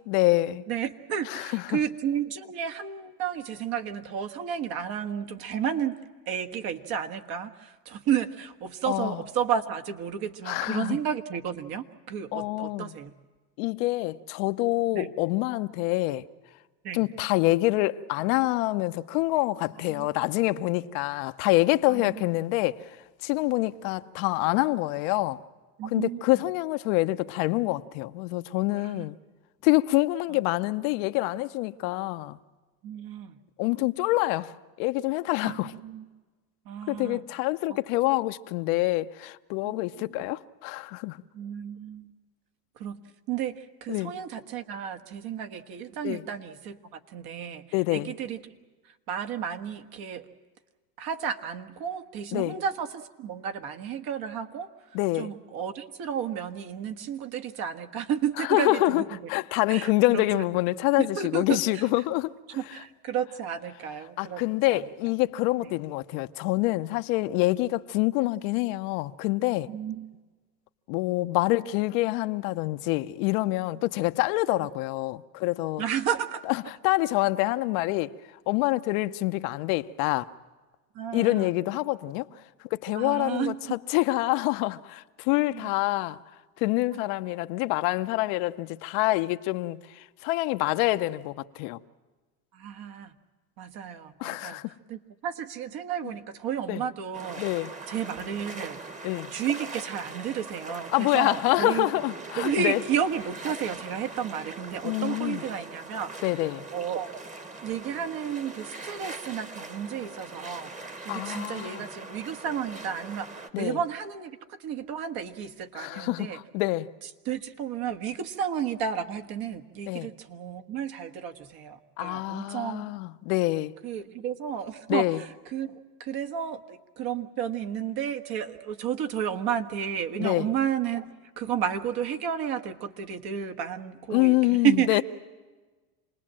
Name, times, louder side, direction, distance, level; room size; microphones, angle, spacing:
voice 1, 0.0-0.6 1.3-1.6 8.9-9.1 10.5-11.0 12.3-12.9 13.6-16.2 16.9-22.8 23.2-25.4 25.9-29.1 29.6-32.4 33.6-35.7 36.9-41.2 43.9-44.1 46.0-46.2 47.7-48.1 52.3-52.6 54.9-55.3 58.4-59.0 59.3-62.3 64.2-69.7 70.9-75.8 76.8-78.1 78.5-80.3 81.1-82.3 82.7-86.2 86.6-91.8 94.2-94.7 96.7-96.8 97.4-97.7 99.0-99.3 100.9-102.8 104.8-105.4 106.2-106.6 111.1-111.9 113.5-113.8 115.7-116.9 119.9-120.1 122.0-123.7 124.9-125.2 130.2-130.5 134.1-135.0, left 19 dB, 55° left, 0.8 m, -26 dB
voice 2, 0.7-6.0 6.3-13.1 14.9-15.1 16.8-17.1 19.9-20.1 21.9-22.2 25.8-26.5 28.7-29.1 30.3-30.4 32.8-33.4 35.4-36.0 36.7-37.2 39.6-39.7 41.3-42.1 42.8-43.0 43.3-48.5 49.1-50.3 51.0-54.7 55.1-59.2 59.7-60.5 61.0-61.9 62.5-64.8 69.7-70.1 75.8-76.4 81.0-81.5 82.9-83.8 85.5-85.8 86.9-87.0 92.5-93.1 93.6-97.4 97.9-98.8 99.3-101.9 102.4-106.4 106.7-107.1 107.6-116.4 117.3-122.9 123.8-135.0, right 8 dB, 45° right, 1.6 m, -32 dB
sound 1, 97.1-113.5, right 2 dB, 15° right, 1.4 m, -41 dB
27.5 x 19.5 x 7.5 m
supercardioid pair, 120°, 48 cm